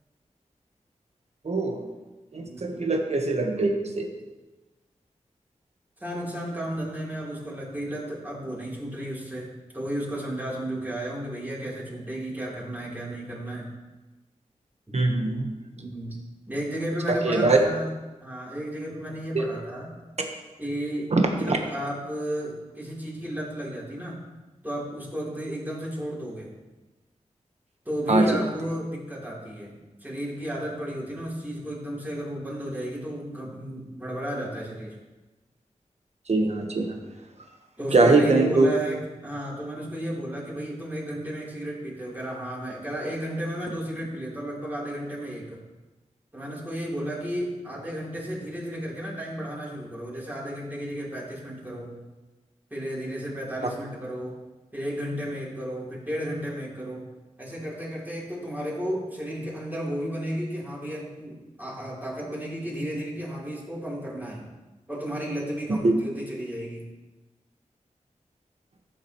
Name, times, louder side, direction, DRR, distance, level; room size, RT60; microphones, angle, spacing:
voice 1, 1.4-1.8 2.3-4.1 14.9-15.5 17.1-17.6 19.3-19.4 20.2-20.3 21.1-21.6 28.1-28.4 36.3-37.0 37.9-38.7 65.8-66.0, right 3 dB, 60° right, 3 dB, 1.3 m, -22 dB
voice 2, 6.0-9.5 9.7-13.7 15.8-16.2 16.5-17.9 18.2-19.9 20.6-21.1 21.4-24.2 24.6-26.5 27.9-35.0 37.8-45.6 46.3-51.9 52.7-54.4 54.7-57.1 57.4-64.5 64.9-66.9, equal, 15° right, -6 dB, 3.9 m, -33 dB
14.0 x 7.8 x 3.2 m, 1.1 s
wide cardioid pair, 70°, 13 cm